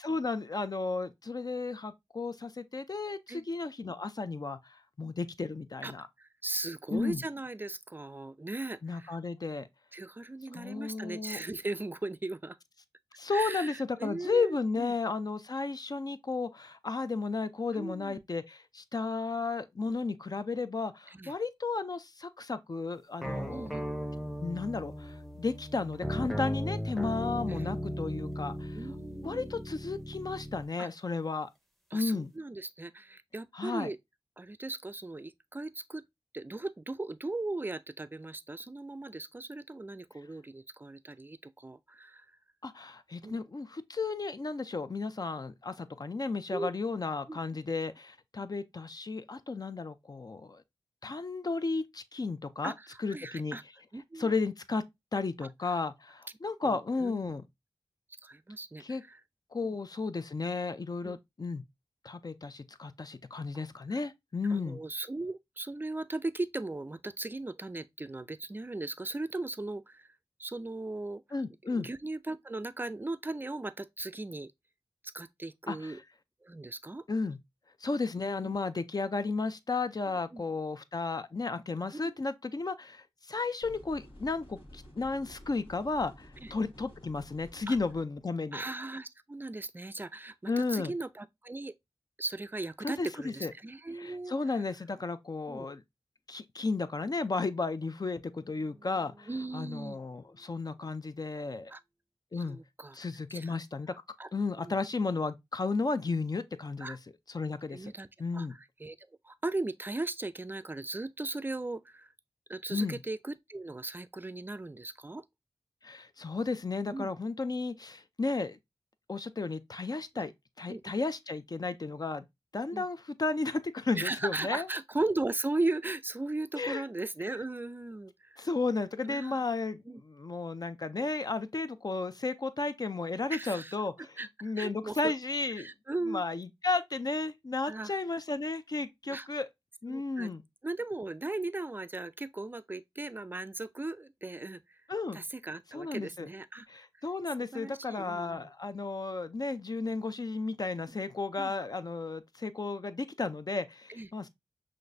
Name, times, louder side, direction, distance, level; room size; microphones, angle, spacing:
voice 1, 0.0-6.1 6.9-7.2 8.8-9.7 10.5-11.4 13.2-23.7 24.4-28.8 29.2-31.5 31.9-32.3 33.5-33.9 42.6-50.6 51.0-52.7 53.0-53.6 54.2-54.8 55.1-57.4 58.8-59.0 59.5-61.6 62.0-64.8 71.3-71.9 75.7-76.0 77.1-77.4 77.8-88.6 90.5-90.9 92.8-93.5 93.9-95.8 96.3-101.7 102.3-102.6 102.9-103.9 104.3-107.0 107.3-107.9 108.2-108.6 112.7-113.0 115.8-118.6 119.1-120.3 120.6-122.2 122.5-124.7 126.5-126.8 128.4-135.7 136.1-139.5 139.8-140.4 144.9-145.2 145.7-146.3 146.7-154.3, left 3 dB, 45° left, 0.5 m, -34 dB
voice 2, 6.2-9.2 9.9-12.6 13.3-14.9 17.7-18.2 21.1-21.3 23.5-23.9 27.5-27.7 28.7-29.5 30.8-30.9 31.9-34.0 34.4-36.0 36.3-42.3 43.2-43.4 46.5-46.7 47.3-47.4 52.6-53.6 53.9-54.3 55.4-55.8 56.6-57.3 58.2-59.2 59.6-59.7 61.0-61.2 64.5-70.1 70.4-71.2 71.7-74.5 75.1-76.0 76.4-77.0 78.4-78.6 80.3-80.4 82.0-82.1 86.4-86.5 87.7-87.8 88.5-91.7 92.2-94.6 95.5-95.7 99.3-100.0 101.7-101.8 102.3-103.0 103.3-103.5 104.2-104.3 104.6-104.7 106.8-107.0 107.7-108.1 108.3-112.1 112.5-115.2 116.9-117.1 120.7-120.8 122.7-122.9 124.0-128.5 129.1-129.5 129.9-130.0 133.3-135.1 135.6-136.2 137.7-138.0 139.1-139.3 139.9-140.3 140.6-144.6 145.1-146.7 147.5-148.5 151.4-151.5 153.9-154.1, right 2 dB, 20° right, 0.4 m, -38 dB
sound 1, 23.2-30.7, equal, ahead, 0.8 m, -37 dB
sound 2, 83.6-88.0, equal, 75° left, 1.7 m, -52 dB
sound 3, 97.3-101.5, equal, 25° left, 1.5 m, -60 dB
5.9 x 2.5 x 2.6 m
wide cardioid pair, 55°, 10 cm